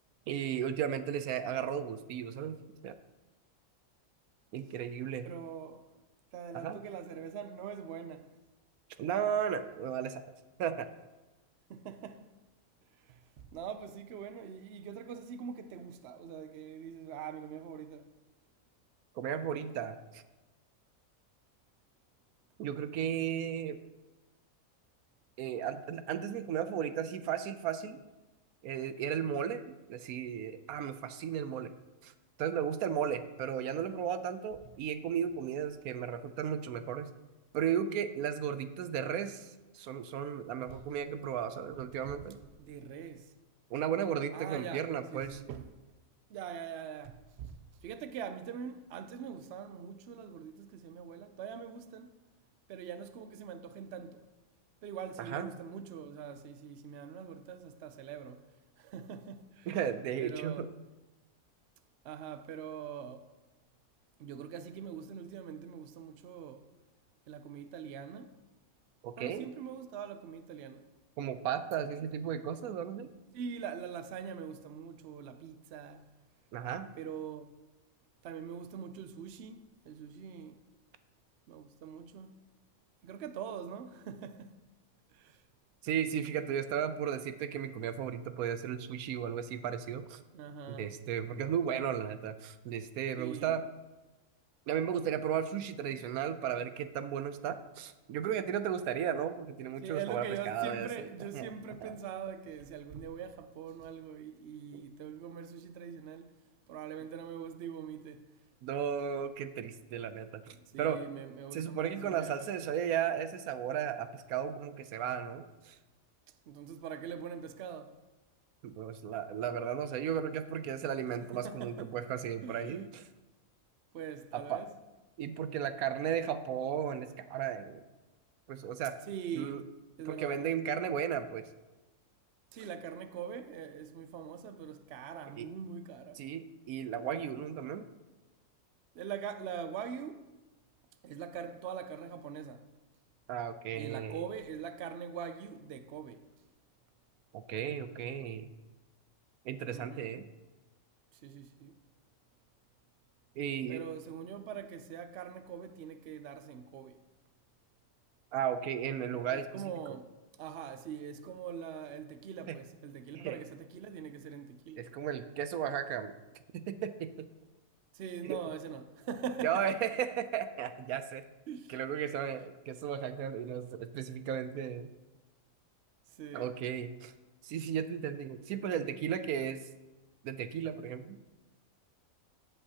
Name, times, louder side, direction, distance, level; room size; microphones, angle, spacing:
voice 1, 0.3-2.6 2.8-3.0 4.5-5.3 6.5-6.8 9.0-10.2 10.6-10.9 19.2-20.2 22.6-23.8 25.4-28.0 28.6-31.7 32.0-32.1 32.4-37.1 37.5-42.4 43.7-45.4 55.3-55.5 59.7-60.7 69.0-69.5 71.2-73.1 76.5-76.9 85.8-90.2 90.7-93.6 94.7-101.1 101.3-101.5 101.8-101.9 104.7-104.8 108.6-111.0 111.5-115.8 118.6-123.0 124.3-124.6 125.2-127.8 128.5-129.0 129.3-129.6 130.1-131.5 135.4-135.5 136.2-137.9 143.3-144.2 147.3-148.5 149.4-150.3 153.4-153.8 158.3-159.6 162.5-162.6 163.1-163.4 164.8-166.1 166.5-167.3 168.2-168.4 169.4-171.2 171.7-174.9 176.3-177.1 177.4-179.6 180.2-181.2, right 9 dB, 85° right, 1.1 m, -35 dB
voice 2, 5.2-5.8 6.3-8.3 11.7-12.3 13.0-18.1 40.7-40.8 42.0-42.2 42.5-43.3 44.3-45.8 46.3-52.1 52.7-54.3 54.8-58.5 58.8-59.7 60.2-60.7 62.0-63.3 64.2-66.7 67.3-68.4 69.2-70.9 72.3-72.4 73.3-76.0 77.0-77.5 78.2-80.6 81.5-82.3 83.0-84.6 85.1-85.4 90.3-90.9 93.2-93.6 99.8-106.3 106.7-108.3 110.5-112.6 116.5-118.0 121.1-121.9 122.4-122.8 123.9-124.7 129.1-129.6 130.0-130.5 132.5-136.2 138.9-140.3 141.0-142.7 143.7-146.3 149.7-150.1 151.1-151.8 153.7-157.0 159.1-160.1 160.4-164.8 167.9-169.7 171.5-171.8 176.1-176.5, right 8 dB, 60° right, 0.7 m, -43 dB
15.5 x 5.5 x 2.8 m
omnidirectional pair, 1.5 m